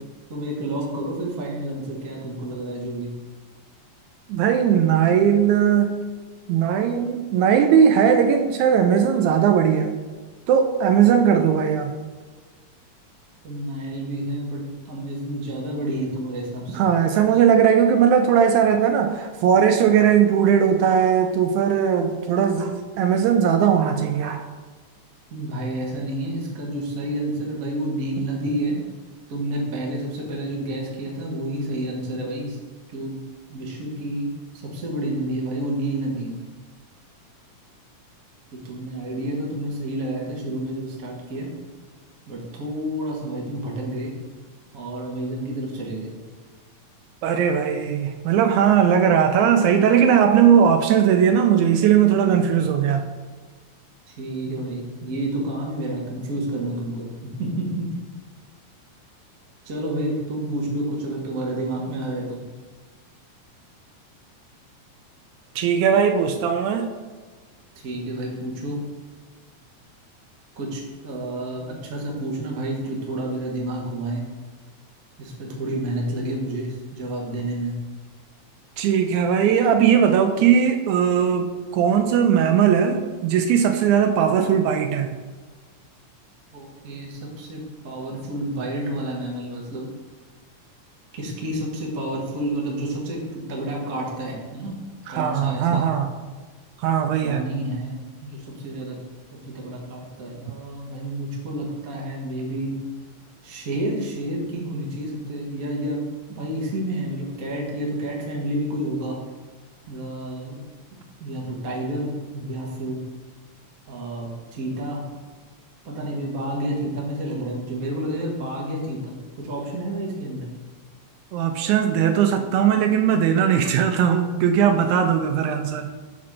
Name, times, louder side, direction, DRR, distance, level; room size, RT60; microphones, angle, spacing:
voice 1, 0.3-3.1 13.4-16.8 25.3-28.8 29.3-32.6 32.9-33.2 33.5-34.3 34.5-36.3 38.6-41.5 42.3-44.1 44.7-46.1 54.1-57.1 57.4-57.9 59.6-62.4 67.7-68.8 70.5-74.2 75.2-77.8 86.5-89.9 91.1-94.7 95.1-95.8 97.2-99.0 99.4-102.8 103.4-106.0 106.3-109.2 109.9-110.6 111.2-113.0 113.9-115.1 115.8-120.5, right 1 dB, 45° right, -2 dB, 1.1 m, -29 dB
voice 2, 4.3-5.9 6.5-9.9 10.5-11.9 16.7-24.4 47.2-53.1 65.6-66.9 78.8-85.1 95.1-96.2 96.8-97.5 121.3-125.9, right 8 dB, 80° right, 6 dB, 1.8 m, -19 dB
5.9 x 4.2 x 6.2 m, 1.4 s
omnidirectional pair, 3.5 m